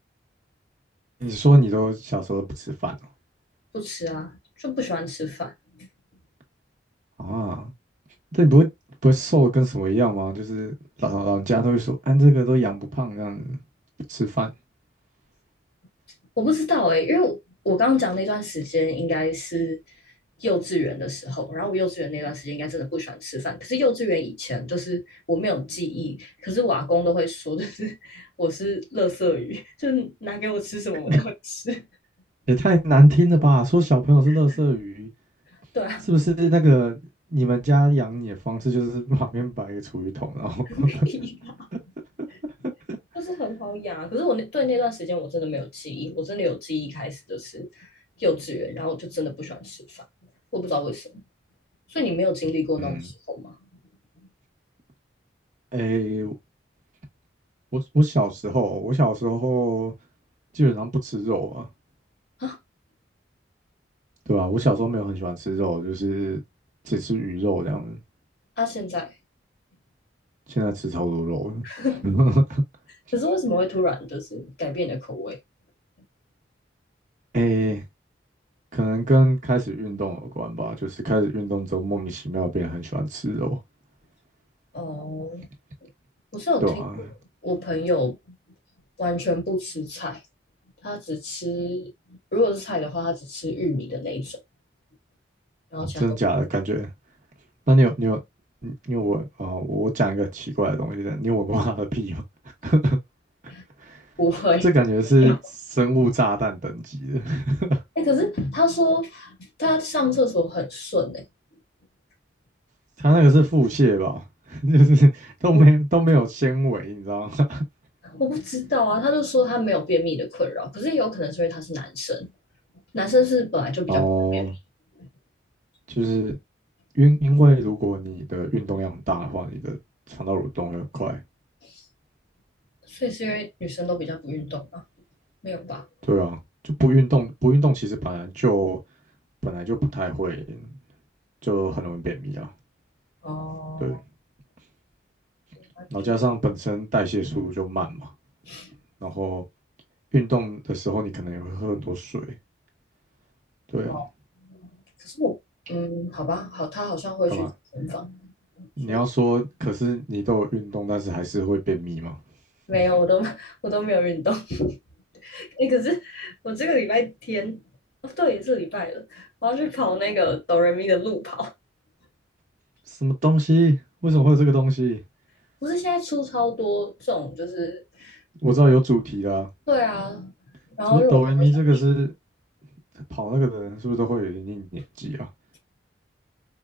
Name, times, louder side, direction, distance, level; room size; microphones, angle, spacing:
voice 1, 1.2-2.5 2.8-2.9 7.2-7.7 8.3-8.7 9.0-10.7 11.0-13.6 14.1-14.5 31.1-31.2 32.5-35.1 36.1-37.0 37.3-41.1 42.9-43.0 52.8-53.1 55.7-56.3 57.7-59.9 60.5-61.7 64.3-66.4 66.9-68.0 70.6-71.6 72.0-72.6 77.3-77.8 78.7-83.6 86.6-87.1 95.8-96.9 97.7-98.2 98.6-102.2 102.6-103.0 104.6-105.3 105.8-107.8 113.0-114.2 114.5-117.6 123.9-124.5 126.0-126.4 126.9-129.8 130.1-131.2 136.0-136.4 136.6-138.8 139.4-140.7 141.4-142.5 143.8-144.0 145.9-148.1 149.0-149.4 150.1-152.1 153.7-154.0 157.3-157.5 158.8-162.1 173.0-175.0 178.4-179.5 180.9-182.1 183.1-185.3, right 1 dB, 45° right, 0.9 m, -21 dB
voice 2, 3.7-4.3 4.6-5.5 16.4-17.4 17.7-19.8 20.4-25.0 25.3-31.3 31.6-31.8 34.5-34.6 35.7-36.1 40.7-41.5 43.1-47.7 48.2-49.8 50.5-51.0 51.9-53.5 62.4-62.6 68.6-69.1 71.6-72.0 73.1-75.4 84.7-85.5 86.3-86.8 87.4-88.2 89.0-90.2 90.8-91.9 92.3-94.4 95.7-96.0 103.5-103.6 104.2-104.7 105.2-105.4 108.0-111.2 115.5-115.6 118.0-122.3 122.9-124.1 124.3-124.4 132.9-134.8 135.4-135.8 143.2-144.0 145.8-145.9 148.5-148.7 153.9-154.1 155.0-155.4 155.7-157.5 157.7-158.2 158.6-159.0 162.7-164.8 165.2-167.6 168.0-171.5 175.6-178.2 179.7-180.3 180.8-181.5, left 2 dB, 60° left, 1.7 m, -25 dB
4.6 x 2.1 x 2.3 m
head